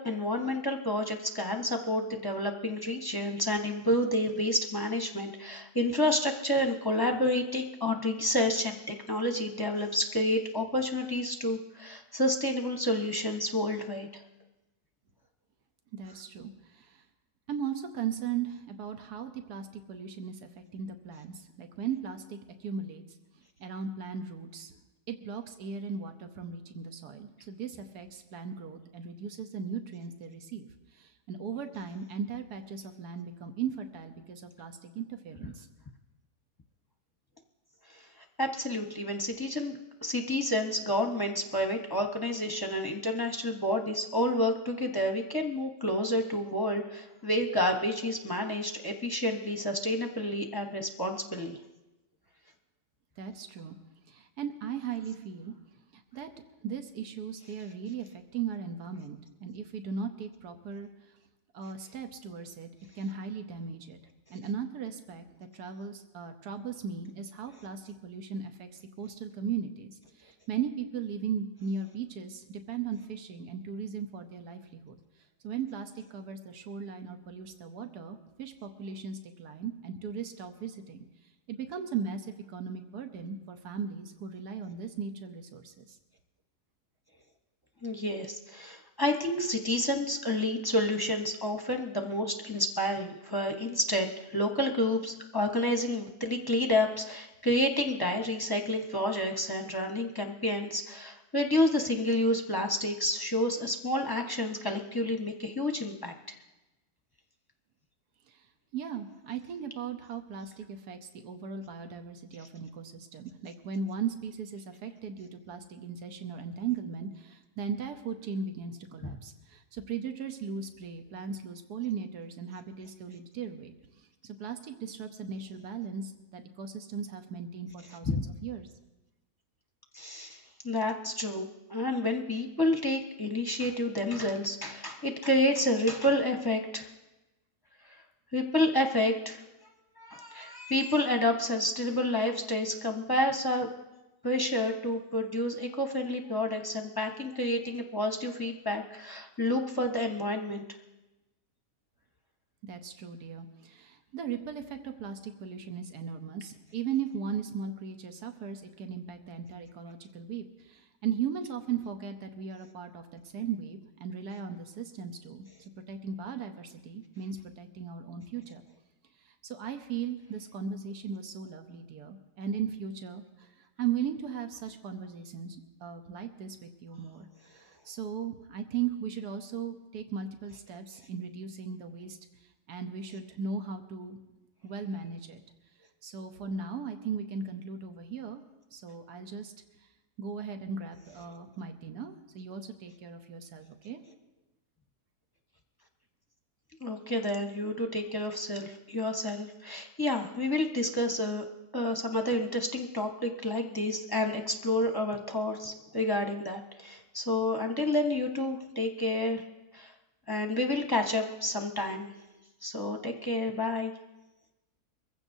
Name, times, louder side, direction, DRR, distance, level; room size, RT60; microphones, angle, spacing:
voice 1, 0.0-14.2 38.4-51.6 87.8-106.4 128.1-128.2 129.9-130.4 130.6-136.9 138.3-139.4 140.0-143.7 144.2-150.6 196.8-201.4 201.7-209.4 209.7-209.9 210.3-212.1 212.6-213.9, left 1 dB, 20° left, 3 dB, 0.7 m, -29 dB
voice 2, 15.9-17.0 17.5-23.0 23.6-24.7 25.1-35.7 53.2-53.8 54.1-55.5 55.9-56.3 56.6-60.9 61.5-62.7 63.0-64.0 64.3-75.0 75.4-81.0 81.5-86.0 108.3-108.5 108.7-128.7 152.6-165.5 165.8-168.6 169.2-175.6 175.8-182.2 182.7-184.2 184.6-185.4 186.0-188.4 188.7-189.5 190.2-194.0, right 6 dB, 85° right, 7 dB, 1.4 m, -37 dB
24.0 x 15.0 x 2.7 m, 1.0 s
omnidirectional pair, 1.6 m